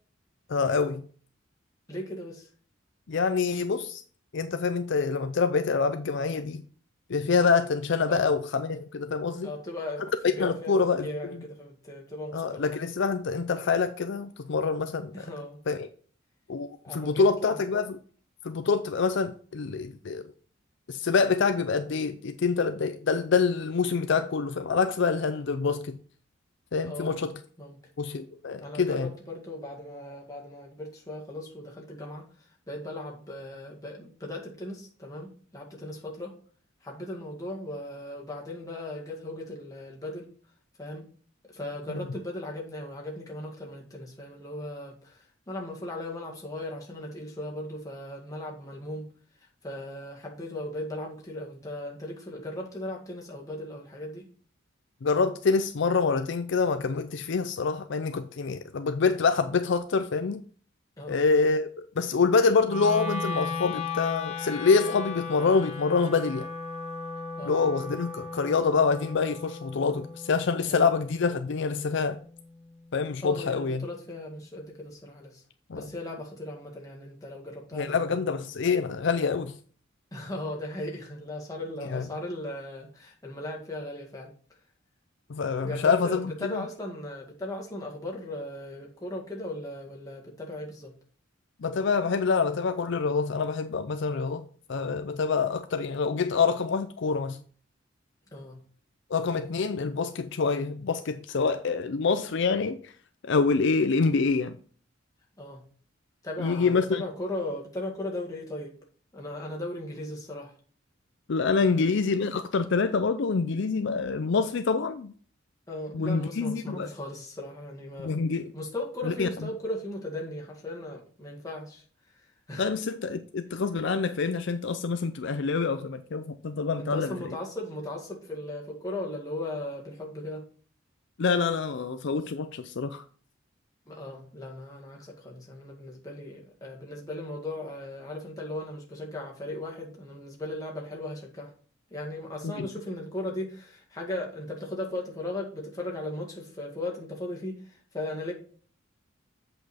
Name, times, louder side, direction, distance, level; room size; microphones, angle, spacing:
voice 1, 0.5-1.0 3.1-4.0 4.3-6.6 7.1-9.5 10.4-11.1 12.3-15.1 15.7-15.9 16.5-17.8 18.4-20.2 20.9-26.0 26.7-27.3 28.0-29.1 41.9-42.0 55.0-60.4 61.1-66.5 67.4-72.2 72.9-73.9 75.7-75.8 77.7-79.6 81.9-82.0 85.3-86.6 91.6-97.4 99.1-102.9 103.2-104.6 106.4-107.0 111.3-115.1 115.9-116.9 118.0-118.5 119.0-119.3 122.6-127.1 131.2-133.0 142.4-142.7, left 4 dB, 65° left, 0.5 m, -26 dB
voice 2, 1.9-2.5 8.1-8.4 9.4-12.6 15.1-15.6 16.8-17.6 26.9-27.2 27.6-27.8 28.6-32.3 32.7-36.4 36.8-40.3 40.8-41.1 41.5-49.1 49.4-54.3 61.0-61.2 67.4-67.6 70.6-70.9 73.2-75.4 75.7-78.2 80.1-84.3 85.6-90.9 98.3-98.6 105.4-105.6 106.2-108.7 109.1-110.5 111.6-111.8 115.7-118.2 118.5-121.8 122.2-122.7 126.8-130.4 133.9-141.5 141.9-148.3, left 1 dB, 20° left, 1.9 m, -37 dB
Wind instrument woodwind instrument, 62.7-72.8, left 4 dB, 35° left, 0.9 m, -37 dB
8.2 x 5.1 x 4.3 m
head